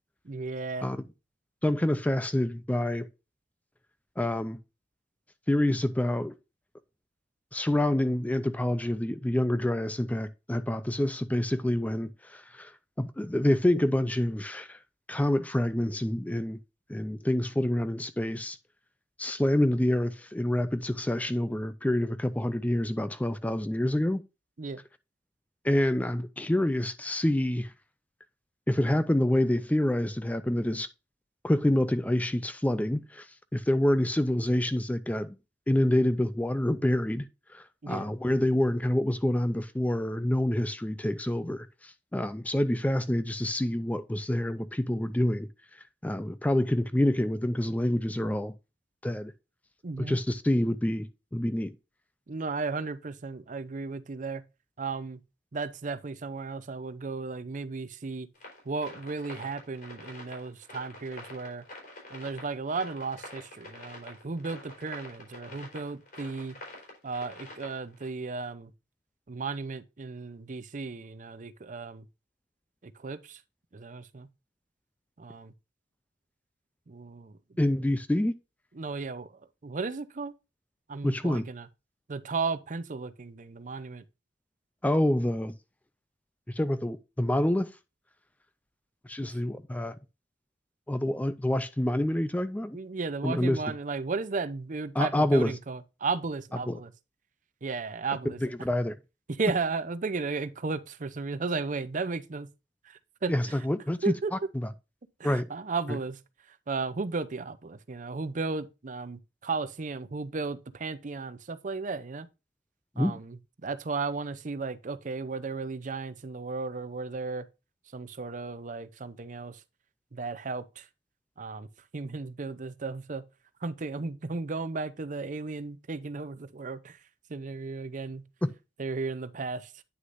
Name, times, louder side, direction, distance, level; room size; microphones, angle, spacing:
voice 1, 0.2-0.9 24.6-24.8 37.8-38.1 49.8-50.2 52.3-54.4 54.8-55.2 55.5-58.3 58.7-61.6 62.1-66.6 67.0-68.7 69.3-72.1 72.8-73.4 73.7-74.3 75.2-75.5 76.9-77.4 78.7-80.3 80.9-81.7 82.1-84.0 92.7-96.9 97.6-98.4 99.3-102.5 102.8-103.6 104.0-104.3 105.2-106.2 106.5-112.3 113.0-117.5 117.9-119.6 120.1-120.9 121.4-121.7 121.9-123.2 123.6-127.0 127.3-128.2 128.8-129.8, right 4 dB, 45° right, 0.6 m, -35 dB
voice 2, 1.6-3.1 4.2-4.6 5.5-6.3 7.5-12.7 13.0-14.8 15.1-16.6 16.9-18.6 19.2-24.2 25.6-27.7 28.7-30.9 31.4-33.3 33.5-35.4 35.7-45.5 46.0-48.5 49.0-49.3 50.0-51.7 77.6-78.3 81.0-81.4 84.8-85.5 86.5-87.7 89.1-90.0 90.9-92.8 93.2-93.6 95.0-95.5 96.7-96.8 98.4-98.9 103.3-104.1 104.6-104.7 105.2-105.5 105.9-106.0 113.0-113.2 128.4-128.5, left 1 dB, 10° left, 0.4 m, -27 dB
sound 1, 58.3-68.1, left 2 dB, 55° left, 4.4 m, -46 dB
9.4 x 6.4 x 2.5 m
head